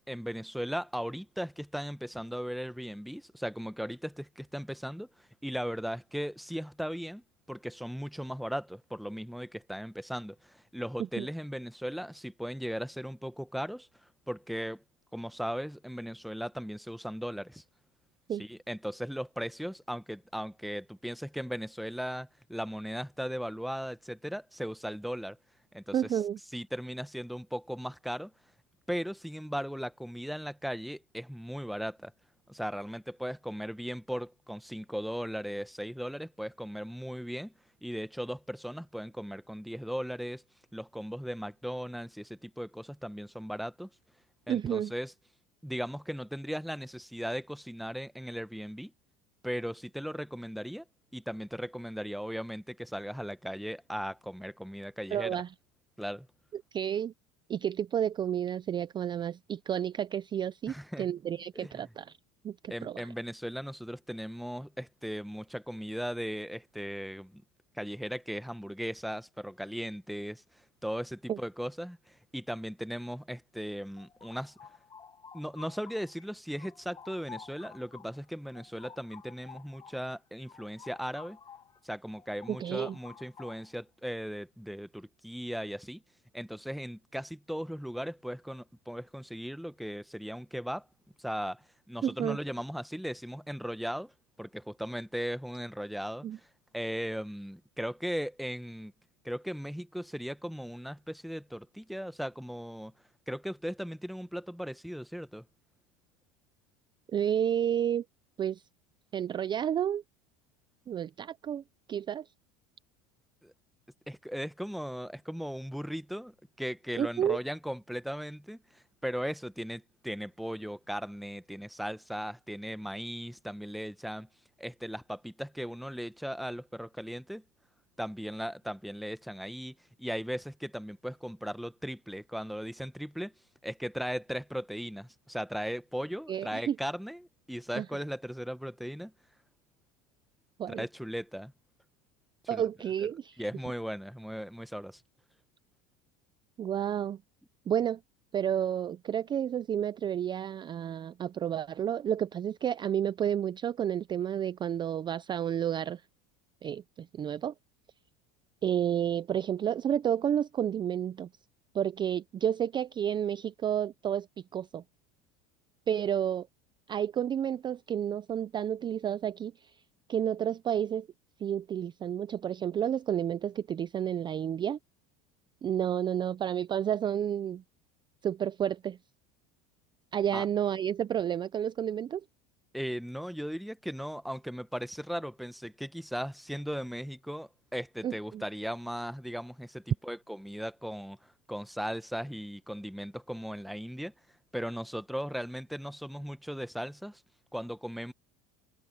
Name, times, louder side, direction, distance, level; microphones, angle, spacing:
voice 1, 0.1-13.9 14.3-14.8 15.1-17.6 18.4-25.4 25.7-26.2 26.5-28.3 28.9-32.1 32.5-37.5 37.8-40.4 40.7-43.9 44.5-45.1 45.6-48.9 49.4-50.8 51.1-55.4 56.0-56.3 60.7-61.1 61.5-61.9 62.7-67.4 67.7-74.5 75.3-81.4 81.8-86.0 86.3-90.9 91.2-94.1 94.4-96.5 96.7-98.9 99.2-102.9 103.3-105.4 113.4-113.5 114.1-124.3 124.6-127.4 128.0-133.3 133.6-139.1 140.7-141.5 142.5-142.6 143.4-145.0 180.3-180.5 182.7-194.1 194.5-197.2 197.5-198.1, equal, ahead, 0.9 m, -37 dB
voice 2, 25.9-26.4 44.5-44.9 55.1-55.5 56.7-57.1 57.5-62.2 62.4-63.0 71.3-71.4 82.5-83.0 92.0-92.4 96.2-96.4 107.1-108.0 108.4-108.6 109.1-110.0 110.9-111.6 111.9-112.3 117.0-117.4 136.3-136.8 137.8-137.9 140.6-140.8 142.5-143.5 146.6-147.2 147.7-148.0 148.3-156.0 156.6-157.5 158.6-161.3 161.7-164.3 164.5-164.8 165.9-166.5 166.9-169.8 170.1-171.1 171.4-174.8 175.6-177.6 178.2-179.0 180.1-182.2 188.0-188.4, right 9 dB, 25° right, 0.4 m, -31 dB
sound 1, 74.0-76.3 76.6-81.8 82.1-83.8, left 6 dB, 20° left, 1.1 m, -52 dB
supercardioid pair, 125°, 20 cm